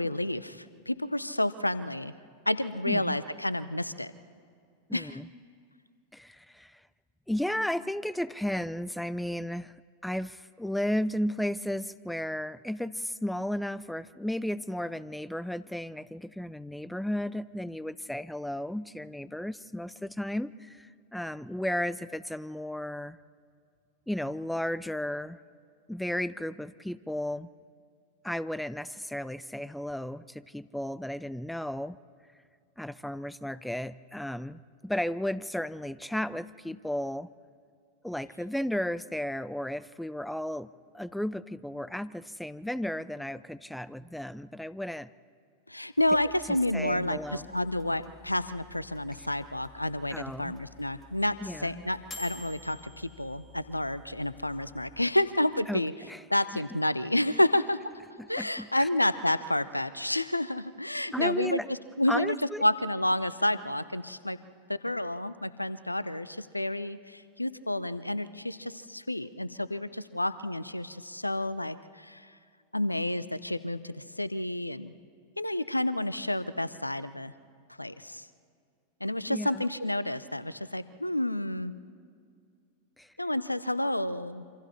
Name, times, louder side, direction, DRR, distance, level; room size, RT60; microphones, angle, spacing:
voice 1, 0.0-2.1 2.5-4.1 4.9-5.2 45.7-55.9 56.3-57.8 58.3-64.4 64.7-72.3 72.7-74.9 75.4-77.3 77.8-78.3 79.0-81.7 83.2-84.4, left 1 dB, 85° left, 16 dB, 0.6 m, -30 dB
voice 2, 2.9-3.2 4.9-5.3 6.1-6.8 7.3-9.7 10.0-23.2 24.1-25.4 25.9-27.5 28.2-32.0 32.8-37.3 38.0-45.1 46.7-47.4 50.1-50.5 51.4-51.9 55.7-55.8 56.1-56.2 58.2-58.9 61.1-61.7 62.1-62.6 79.3-79.6 83.0-83.1, left 1 dB, ahead, 18 dB, 0.4 m, -34 dB
sound 1, 46.0-55.0, left 3 dB, 20° left, 3.3 m, -52 dB
27.5 x 25.0 x 4.3 m, 2.3 s
figure-of-eight pair, 90°, 0 cm